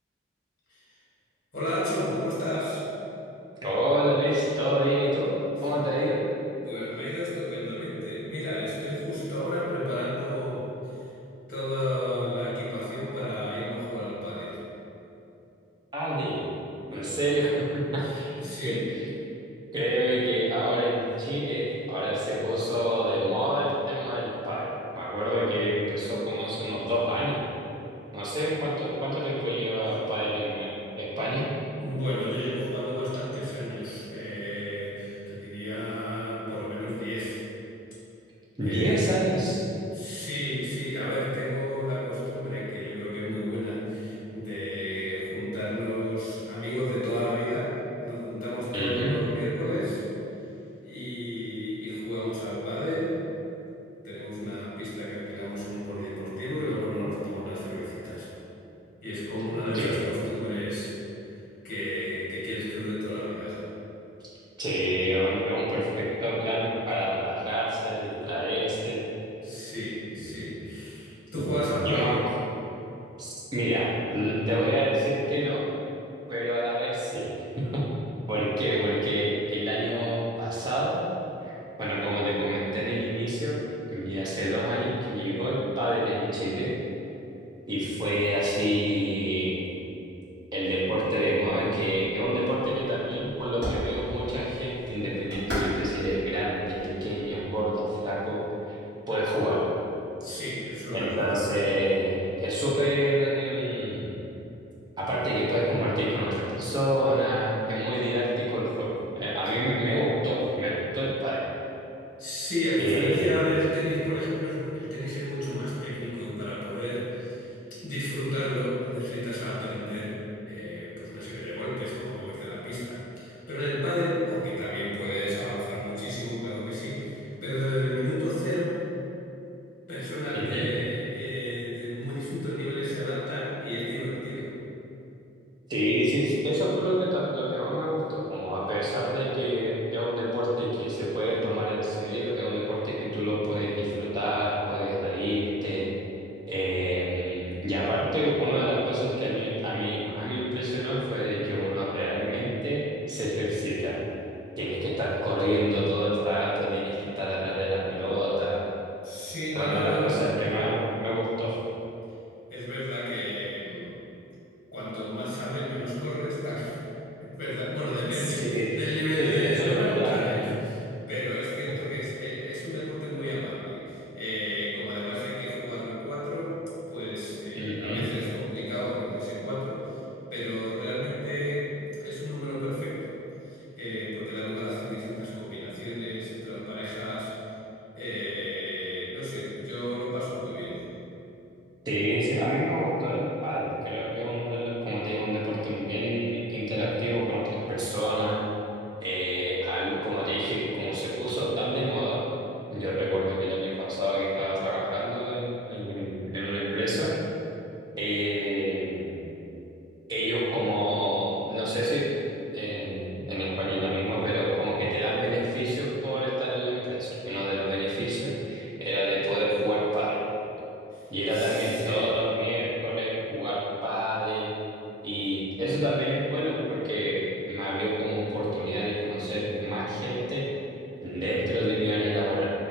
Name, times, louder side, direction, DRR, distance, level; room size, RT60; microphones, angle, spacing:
voice 1, 1.5-2.8 6.6-11.0 11.5-14.6 18.0-18.8 31.2-31.3 31.8-37.4 38.6-39.1 39.9-47.7 48.0-50.0 50.8-53.1 54.0-58.3 59.0-60.9 61.6-63.6 69.4-72.2 100.2-101.3 112.2-117.6 117.8-120.2 120.5-128.7 129.9-134.5 159.0-160.2 162.5-164.0 164.7-166.8 167.2-170.8 171.1-176.5 176.9-180.0 180.3-183.2 183.5-187.3 188.0-190.8 220.9-221.0 221.3-222.1, equal, 50° left, -8 dB, 1.4 m, -32 dB
voice 2, 3.6-5.3 5.6-6.2 15.9-16.5 16.9-17.7 17.9-18.8 19.7-27.4 28.1-31.5 38.6-39.6 48.7-49.1 59.7-59.9 64.6-69.0 70.2-70.3 71.3-72.2 73.2-75.6 76.3-77.3 77.6-77.8 78.3-81.0 81.4-83.6 83.9-86.7 87.7-89.8 90.5-98.4 98.7-98.8 99.1-99.7 100.9-104.1 105.0-111.4 112.8-113.4 130.3-130.6 135.7-145.9 146.4-152.8 153.1-154.0 154.6-158.6 159.5-161.6 168.3-168.8 169.2-170.3 177.5-178.0 191.9-198.4 199.0-202.2 202.7-207.1 208.0-209.2 210.1-212.1 212.5-220.2 221.1-224.5 225.0-230.4 231.0-232.5, equal, 25° right, -6 dB, 0.7 m, -28 dB
sound 1, 91.4-97.7, equal, 75° right, 1.4 m, -37 dB
3.4 x 2.6 x 4.2 m, 2.8 s
head